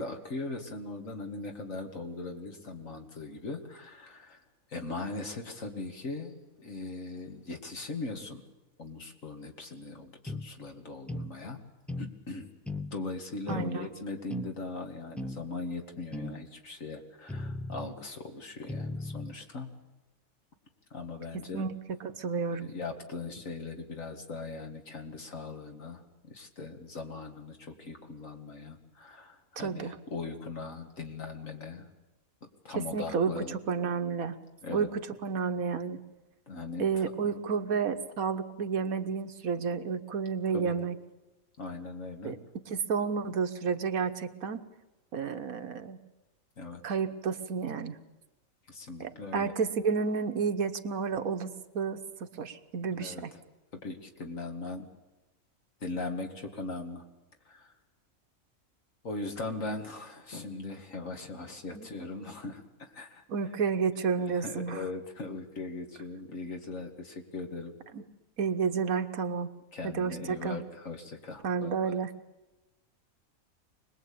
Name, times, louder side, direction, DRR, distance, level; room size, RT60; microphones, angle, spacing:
voice 1, 0.0-4.4 4.7-8.4 8.8-11.6 12.0-12.5 12.9-19.7 20.9-21.7 22.5-31.9 32.4-33.6 34.6-34.9 36.5-37.4 40.5-40.7 41.6-42.4 46.6-46.8 48.7-49.5 52.9-53.2 53.7-54.9 55.8-57.0 57.5-57.7 59.0-63.2 64.2-67.7 69.7-71.9, left 3 dB, 65° left, 4 dB, 2.5 m, -40 dB
sound 1, 10.3-10.5 11.1-11.3 11.9-12.1 12.7-12.9 13.5-13.7 14.3-14.5 15.2-15.4 16.1-16.4 17.3-17.9 18.7-19.4, left 2 dB, ahead, 0.4 m, -37 dB
voice 2, 13.5-13.9 21.5-21.7 22.0-22.7 29.6-29.9 32.9-34.4 34.7-34.9 35.2-36.0 36.8-41.0 42.2-42.4 42.7-44.7 45.1-46.0 46.8-48.0 49.0-53.3 61.7-61.9 63.3-64.8 67.9-68.0 68.4-69.5 69.8-70.6 71.4-72.1, right 5 dB, 75° right, 8 dB, 1.6 m, -31 dB
25.5 x 20.0 x 8.6 m, 1.0 s
omnidirectional pair, 1.5 m